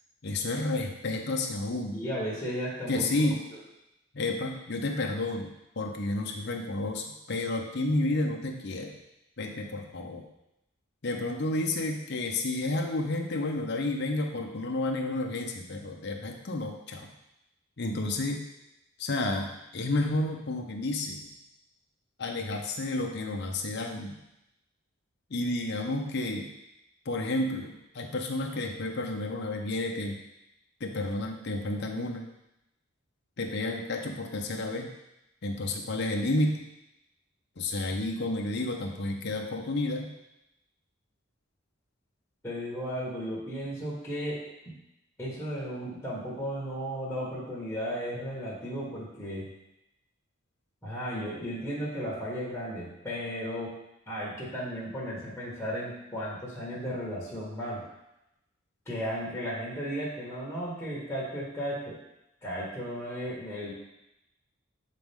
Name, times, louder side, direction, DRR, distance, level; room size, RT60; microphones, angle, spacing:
voice 1, 0.2-2.0 2.9-3.4 4.1-8.9 9.4-10.2 11.0-17.1 17.8-18.4 19.0-21.3 22.2-24.2 25.3-26.5 27.1-30.2 30.8-32.3 33.4-34.9 35.4-36.7 37.6-40.1, left 2 dB, 55° left, 2 dB, 0.7 m, -31 dB
voice 2, 1.9-3.0 3.5-3.6 42.4-44.4 44.6-44.7 45.2-49.5 50.8-53.7 54.1-57.9 58.8-61.9 62.4-63.7, equal, 10° left, -7 dB, 1.4 m, -35 dB
7.6 x 4.2 x 3.6 m, 0.88 s
head